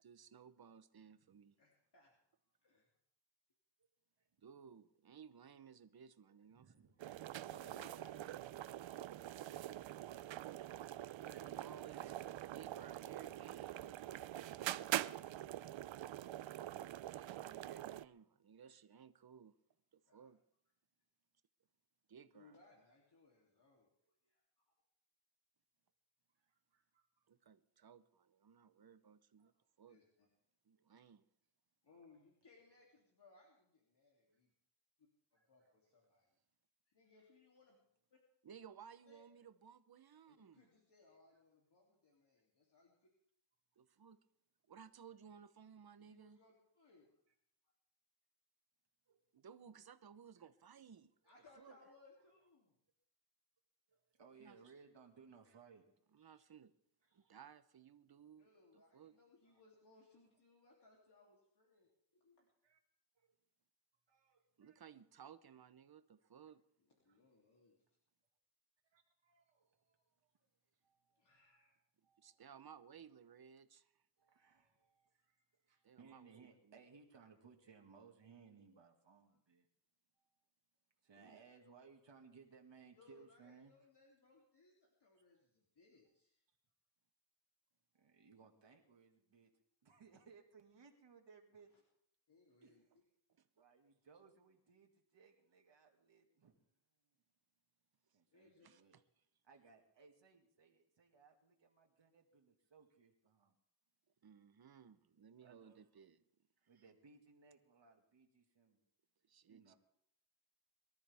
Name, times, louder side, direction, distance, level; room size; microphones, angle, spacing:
voice 1, 0.0-1.6 4.4-6.9 7.3-7.8 11.3-13.9 16.9-19.6 19.9-20.4 22.1-22.6 27.3-29.5 29.8-30.0 30.6-31.2 38.4-40.6 43.8-44.2 44.7-46.4 49.3-51.1 51.6-51.8 54.4-54.6 56.1-56.7 57.1-59.2 64.6-66.6 72.2-74.0 75.8-76.8 81.2-81.4 98.6-98.8 99.2-99.3 104.2-106.2 106.7-106.8 109.3-109.7, right 7 dB, 55° right, 1.0 m, -59 dB
voice 2, 1.6-2.2 2.6-2.9 7.2-9.8 13.5-16.1 20.1-20.3 22.3-23.9 24.2-24.7 29.9-30.3 31.8-34.5 35.3-36.3 36.9-37.8 38.1-38.2 39.0-39.2 40.3-43.1 46.0-47.2 47.6-47.7 51.2-52.8 58.4-62.5 66.8-67.8 71.1-71.7 82.9-86.4 91.7-91.8 92.3-92.8 98.3-98.7, left 3 dB, 65° left, 3.2 m, -68 dB
voice 3, 6.5-7.3 11.2-13.6 26.4-27.1 29.4-29.5 34.3-34.4 35.3-35.7 49.1-49.4 50.4-50.5 51.3-51.4 53.9-55.8 56.2-56.4 57.1-57.4 59.5-59.6 62.6-62.8 63.2-63.3 64.1-64.8 67.1-67.2 68.9-70.1 70.8-71.7 72.0-72.4 74.2-75.4 75.6-79.7 81.0-83.7 87.9-89.5 89.8-91.7 92.6-92.8 93.6-96.6 98.1-98.9 99.4-103.6 105.4-105.9 106.7-108.8 109.5-109.7, right 5 dB, 75° right, 2.1 m, -64 dB
sound 1, 7.0-18.1, right 13 dB, 90° right, 0.5 m, -44 dB
23.5 x 13.0 x 3.6 m
wide cardioid pair, 105°, 44 cm